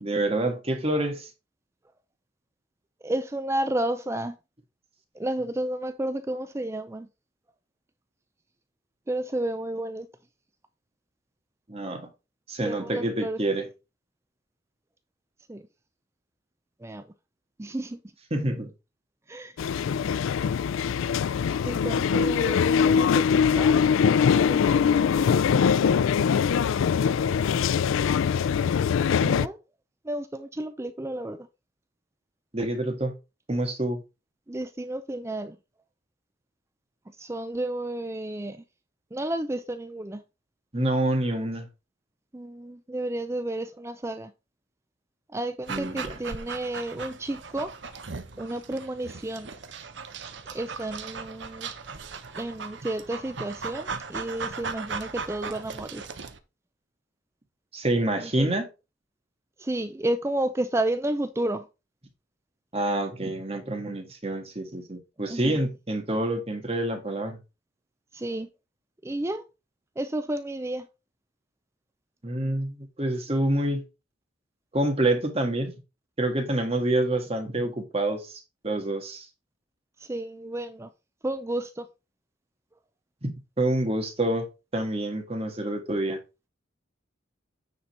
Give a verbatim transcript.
De verdad, ¿qué flores? Es una rosa. Las otras no me acuerdo cómo se llaman, pero se ve muy bonito. Ah, se Me nota que las te flores. quiere. Sí, me amo. Y ya, me gustó mucho la película, la verdad. ¿De qué trató? ¿Cómo estuvo? Destino Final. Son de... eh, No las has visto ninguna. No, ni una. Mm, Deberías de ver, es una saga. Haz de cuenta que tiene un chico una premonición. Están en cierta situación y se imagina que todos van a morir. ¿Se Entonces, imagina? sí, es como que está viendo el futuro. Ah, ok, una premonición, sí, sí, sí. Pues sí, Ujú, en, en todo lo que entra de la palabra. sí, y ya, eso fue mi día. Mm, pues estuvo muy completo también. Creo que tenemos días bastante ocupados los dos. Sí, bueno, fue un gusto. Fue un gusto también conocer de tu día.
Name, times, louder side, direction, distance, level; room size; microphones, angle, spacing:
voice 1, 0.0-1.3 11.7-12.1 12.5-13.7 18.3-18.7 19.8-19.9 32.5-33.1 33.5-34.0 40.7-41.7 45.7-46.2 57.7-58.7 62.7-67.4 72.2-73.8 74.7-75.7 76.2-79.3 83.2-83.3 83.6-84.5 84.7-86.2, right 1 dB, 30° right, 1.8 m, -27 dB
voice 2, 3.0-4.4 5.2-7.1 9.1-10.1 12.6-13.4 15.5-15.6 16.8-17.0 17.6-18.0 19.3-19.5 21.6-23.3 23.6-24.0 24.3-26.0 29.2-29.6 30.1-31.4 34.5-35.6 37.2-38.6 39.1-40.2 42.3-44.3 45.3-47.7 48.4-49.5 50.5-51.7 52.4-56.0 58.0-58.5 59.6-61.7 65.3-65.6 68.1-68.5 69.0-69.4 70.0-70.9 80.0-80.9 81.2-81.9, right 1 dB, 15° right, 0.4 m, -31 dB
sound 1, 19.6-29.5, left 7 dB, 90° left, 0.3 m, -22 dB
Dog, 45.7-56.4, right 5 dB, 65° right, 1.0 m, -38 dB
9.5 x 4.1 x 4.3 m
head